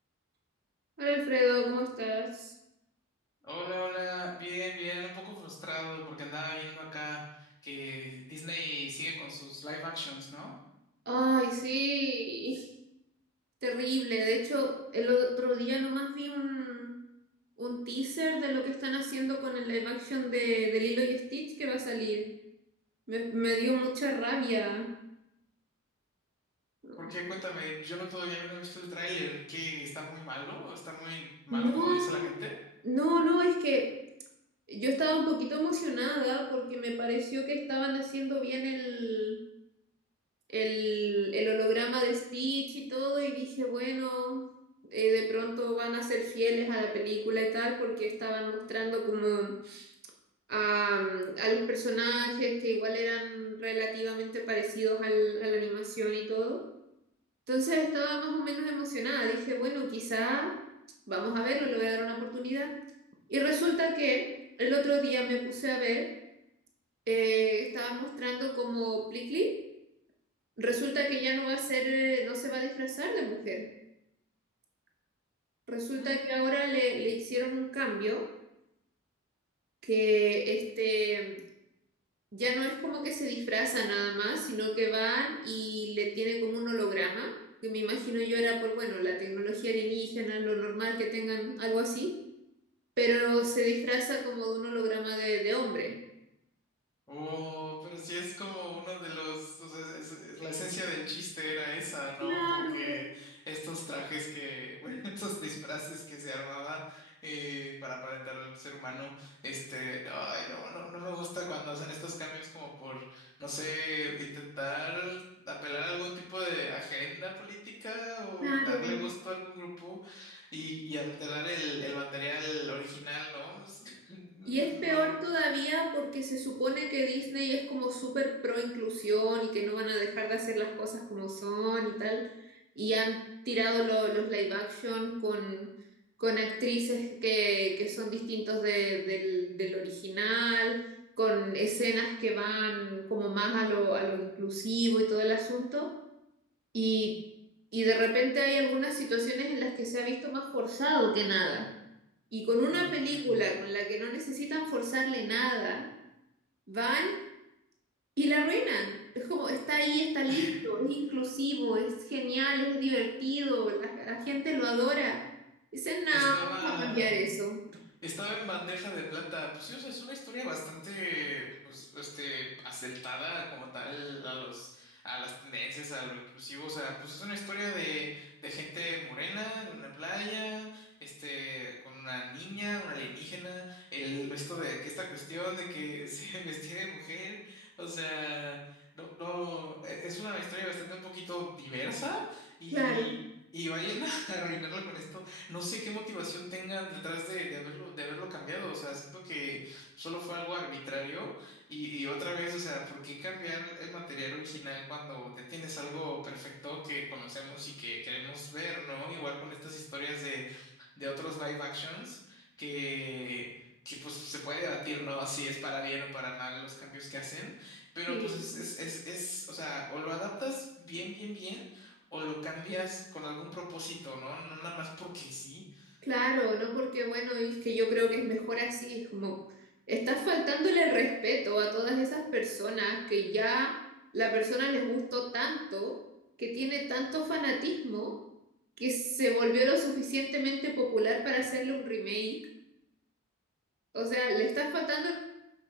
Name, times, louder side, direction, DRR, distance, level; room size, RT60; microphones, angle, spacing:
voice 1, 1.0-2.5 11.1-12.7 13.6-16.9 17.6-22.3 23.1-24.9 26.8-27.0 31.5-32.3 32.8-33.9 34.7-39.4 40.5-44.4 44.9-49.9 50.5-56.6 57.5-60.5 61.1-62.7 63.3-64.2 64.6-66.0 67.1-69.5 70.6-73.6 75.7-78.3 79.9-81.4 82.3-87.3 87.6-92.1 93.0-96.0 102.2-103.0 118.4-119.0 124.5-132.2 132.8-133.2 133.5-135.7 136.2-140.8 141.2-145.9 146.7-147.1 147.7-151.7 152.3-155.9 156.7-157.2 158.2-165.2 165.7-167.6 192.7-193.1 218.1-218.7 226.0-229.4 229.9-233.7 234.1-235.9 236.4-238.1 238.8-242.4 243.9-245.1, right 1 dB, 50° right, 2 dB, 0.8 m, -30 dB
voice 2, 3.4-10.5 27.0-32.5 76.0-76.1 97.1-125.3 152.7-153.3 160.3-160.6 166.1-167.3 168.0-193.2 193.5-213.5 213.8-226.0, left 1 dB, 20° left, -3 dB, 1.4 m, -39 dB
6.2 x 5.6 x 4.2 m, 0.85 s
head